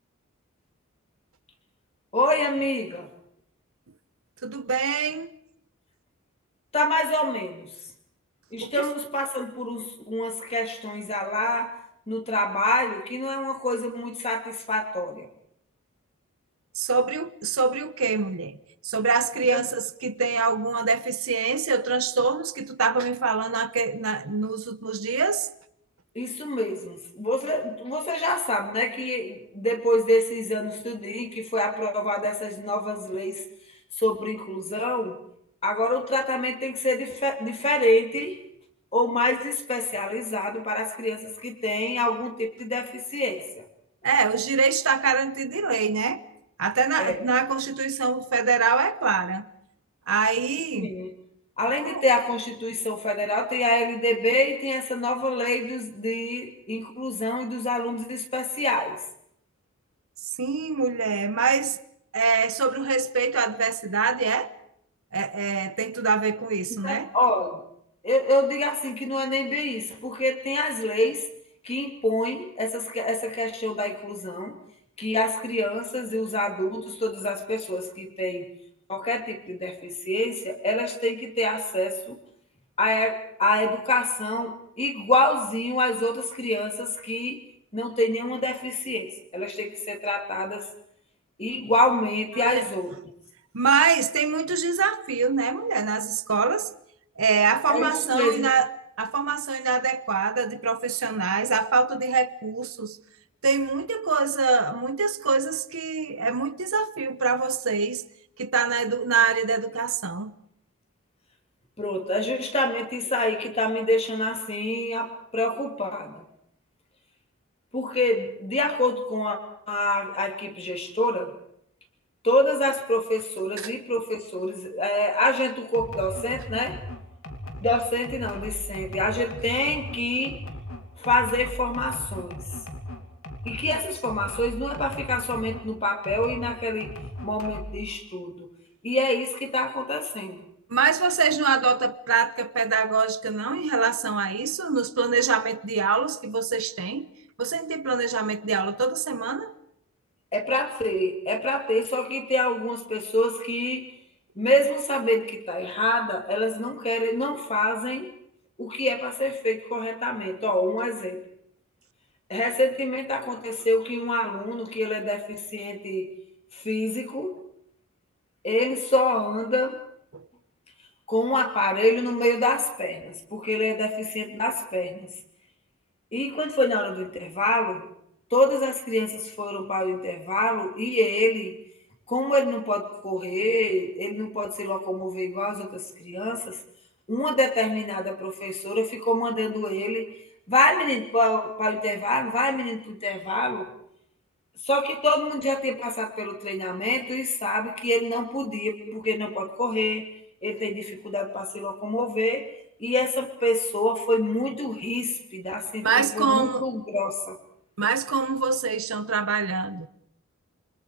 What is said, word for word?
Oi, amiga. Tudo bem? Tá mais ou menos. O que... Estamos passando por uns- umas questões a lá no trabalho que não é uma coisa muito satisfatória. Sobre o, sobre o quê, mulher? Sobre as crianças que têm alguma deficiência ou transtornos que tu estava me falando aque- na- nos últimos dias? Isso mesmo. Você, você já sabe, né, que depois desses anos tudinho, que foi aprovada essas novas leis sobre inclusão, agora o tratamento tem que ser dife- diferente ou mais especializado para as crianças que têm algum tipo de deficiência. É, os direitos estão garantidos em lei, né? Até na, na É. Constituição Federal é clara. Aí, Sim. Além de ter a Constituição Federal, tem a L D B e tem essa nova lei dos- de inclusão e dos alunos especiais. sim, mulher, mas é, sobre o respeito à diversidade, é? É, é, tem tudo a ver com isso, Então, né? olha, eu, eu digo assim que não é nem bem isso, porque tem as leis que impõem essas, que- essa questão da inclusão, que as crianças e os adultos, todas as pessoas que têm qualquer tipo de deficiência, elas têm que ter acesso à, à educação igualzinho às outras crianças que não têm nenhuma deficiência. Elas têm que ser tratadas igualmente às outras. Mas tem muitos desafios, né, mulher, nas escolas. É, a É isso formação, mesmo. ina, a formação inadequada de profissionais, a falta de recursos. Tem muita coisa, muitas coisas que é muito desafio para vocês que estão tá na, na área da educação. Pronto, é justamente isso aí que está me deixando assim preocupada. Porque, de acordo com a, a, a equipe gestora, todas as professoras e professores, é, a gente do corpo docente, né? Docente não, discente, a gente tem que fazer formações. E que essas formações não é para ficar somente no papel e naquele momento de estudo. E é isso que está acontecendo. Mas vocês não adotam prática pedagógica, não, em relação a isso, nos planejamentos de aulas que vocês têm? Você não tem planejamento de aula toda semana? É para ter, é para ter, só que tem algumas pessoas que, mesmo sabendo que está errada, elas não querem, não fazem o que é para ser feito corretamente. Ó, um exemplo. Recentemente aconteceu que um aluno que ele é deficiente físico, ele só anda com um aparelho no meio das pernas, porque ele é deficiente das pernas. E quando foi na hora do intervalo, todas as crianças foram para o intervalo e ele, como ele não pode correr, ele não pode se locomover igual as outras crianças, uma determinada professora ficou mandando ele, vai menino para, para o intervalo, vai menino para o intervalo. Só que todo mundo já tem passado pelo treinamento e sabe que ele não podia, porque ele não pode correr, ele tem dificuldade para se locomover, e essa pessoa foi muito ríspida, assim, Mas foi como, muito grossa. Mas como vocês estão trabalhando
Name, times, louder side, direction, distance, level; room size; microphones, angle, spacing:
voice 1, 2.1-3.1 6.7-7.7 8.5-11.7 12.1-15.3 19.5-19.6 26.1-33.4 34.0-35.2 35.6-38.4 38.9-43.6 47.0-47.2 50.8-51.1 51.6-59.0 66.8-67.6 68.0-71.2 71.6-74.5 75.0-78.5 78.9-82.2 82.8-87.4 87.7-90.7 91.4-92.9 97.7-98.5 111.8-116.2 117.7-119.4 119.7-121.3 122.2-126.8 127.6-130.4 131.0-132.4 133.4-136.9 137.2-138.5 138.8-140.4 150.3-153.9 154.4-158.1 158.6-161.2 162.3-166.1 166.5-167.4 168.4-169.8 171.1-175.1 176.1-177.8 178.3-181.6 182.1-186.6 187.1-190.1 190.5-193.7 194.6-200.1 200.4-202.5 202.8-207.3, left 1 dB, 30° left, 3.0 m, -26 dB
voice 2, 4.4-5.3 8.6-8.7 16.8-18.6 18.8-25.5 44.0-46.2 46.6-49.5 50.1-50.9 51.8-52.0 60.4-61.8 62.1-64.5 65.1-67.1 92.3-92.7 93.5-96.7 97.2-98.7 99.0-103.0 103.4-108.0 108.4-110.3 123.6-123.7 140.7-147.1 147.4-149.5 170.1-170.3 205.8-206.7 207.8-209.9, right 5 dB, 85° right, 1.1 m, -24 dB
sound 1, 125.7-135.7 136.0-137.8, left 1 dB, 75° left, 3.0 m, -38 dB
28.0 x 25.0 x 5.1 m
head